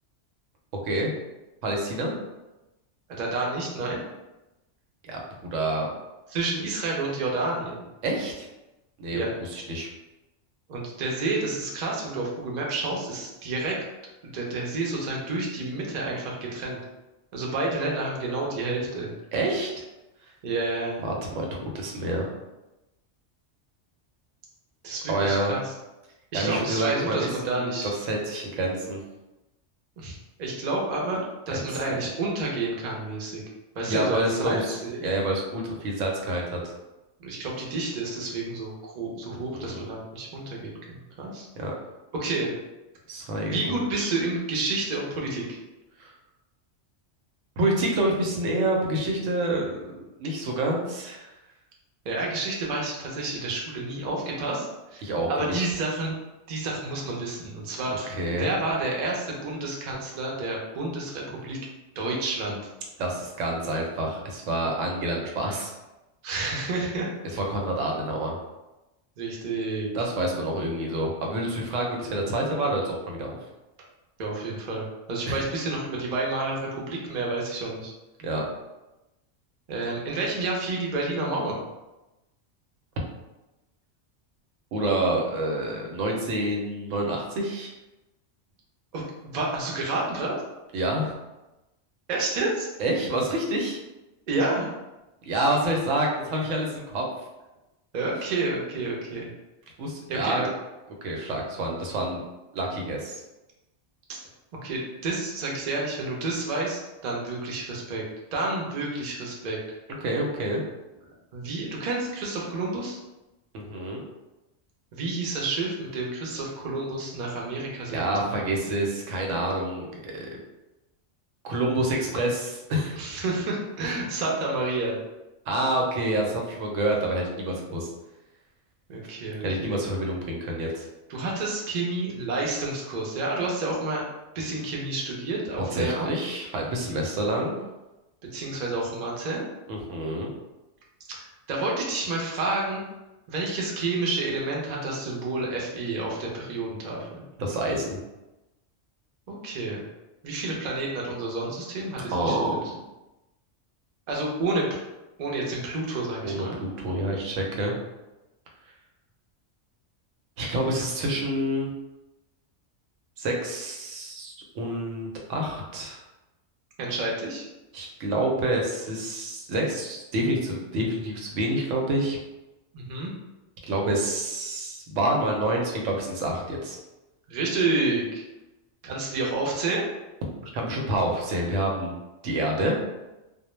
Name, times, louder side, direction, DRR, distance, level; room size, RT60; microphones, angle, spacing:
voice 1, 1.6-2.1 5.0-5.9 8.0-8.5 9.0-9.2 9.5-9.9 19.3-19.8 21.0-22.3 25.1-25.5 26.3-29.0 31.5-31.6 33.9-36.7 39.5-39.9 41.6-41.7 43.1-44.1 46.0-46.1 47.6-49.8 50.2-51.3 55.0-55.5 58.1-58.5 63.0-65.7 67.3-68.4 69.9-73.3 75.3-75.4 78.2-78.5 84.7-87.7 90.7-91.1 92.8-93.8 95.2-97.1 99.8-100.5 101.0-102.2 102.5-103.2 110.0-110.6 113.5-114.0 117.9-120.3 121.4-123.0 125.5-127.9 129.4-130.9 135.7-137.5 139.7-140.3 147.4-148.0 152.1-152.6 156.2-157.7 160.4-161.7 163.2-166.0 167.7-172.2 173.7-176.8 180.5-181.9 182.2-182.8, right 1 dB, 85° right, 0 dB, 0.9 m, -28 dB
voice 2, 3.1-4.0 6.3-7.8 9.1-9.3 10.7-13.8 14.2-16.8 17.3-19.1 20.4-21.0 24.8-25.6 26.3-27.9 30.0-33.4 33.8-35.1 37.2-41.5 42.2-42.5 43.5-45.4 52.0-55.0 55.3-56.1 56.5-61.6 62.0-62.6 66.2-67.1 69.2-69.9 74.2-77.9 79.7-81.6 88.9-90.4 92.1-92.7 94.3-94.7 97.9-99.3 100.1-100.4 104.1-104.2 104.6-108.0 108.3-109.6 111.3-113.0 114.9-118.0 122.9-125.0 128.9-129.8 131.1-134.0 134.3-136.1 138.3-139.4 141.2-142.8 143.3-147.2 149.3-149.8 150.2-152.6 154.1-154.8 155.2-156.6 166.8-167.4 172.7-173.1 177.3-178.2 178.8-179.8, right 2 dB, 50° right, -2 dB, 0.5 m, -29 dB
2.1 x 2.1 x 3.0 m, 1.0 s
omnidirectional pair, 1.2 m